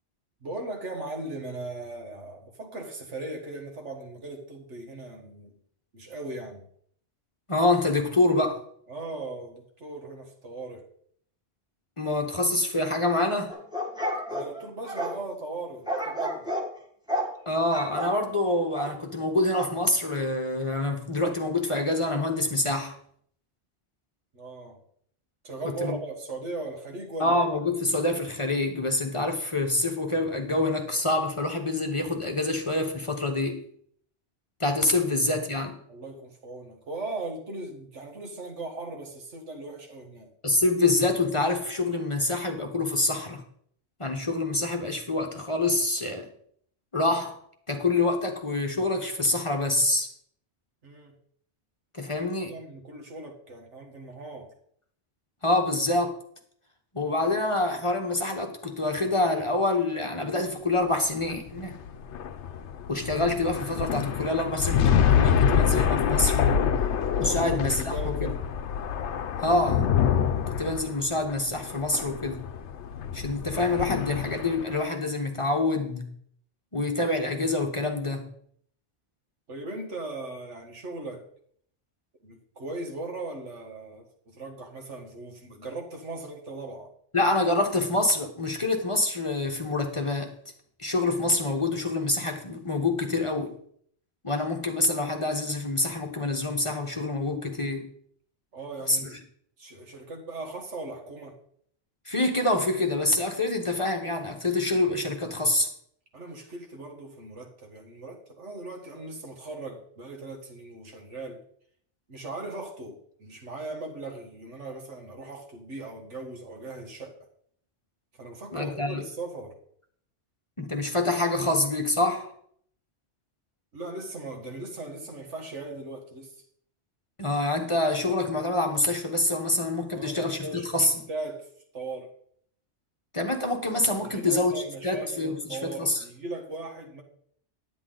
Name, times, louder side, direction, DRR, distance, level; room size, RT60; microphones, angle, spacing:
voice 1, 0.4-5.5 5.9-6.7 8.9-10.9 14.3-16.5 24.3-24.8 25.4-27.4 35.0-35.1 35.9-40.3 50.8-51.1 52.5-54.5 57.0-57.3 67.3-68.4 79.5-81.3 82.2-86.9 98.5-99.2 99.6-101.4 106.1-111.4 112.1-117.2 118.2-119.5 123.7-126.4 129.9-130.7 131.1-131.5 131.7-132.1 134.0-137.0, right 2 dB, 80° right, 2 dB, 1.9 m, -38 dB
voice 2, 7.5-8.6 12.0-13.5 17.5-23.0 25.8-26.0 27.2-33.6 34.6-35.8 40.4-43.4 44.0-46.3 46.9-47.4 47.7-50.1 51.9-52.5 55.4-56.2 56.9-61.8 62.9-66.8 67.2-68.3 69.4-69.9 70.5-72.5 73.1-76.1 76.7-78.3 87.1-90.3 90.8-93.5 94.2-97.9 98.9-99.0 102.0-105.7 118.5-119.0 120.6-122.3 127.2-130.9 133.1-136.0, left 2 dB, 30° left, 4 dB, 1.0 m, -26 dB
Dogs Barking, 13.5-15.2 15.9-16.7 17.1-17.3 17.7-18.2 18.7-19.0 19.5-19.7, equal, 5° right, 1.3 m, -31 dB
sound 1, 61.2-74.8, left 8 dB, 75° left, 0.9 m, -26 dB
10.5 x 9.1 x 3.9 m, 0.64 s
omnidirectional pair, 1.2 m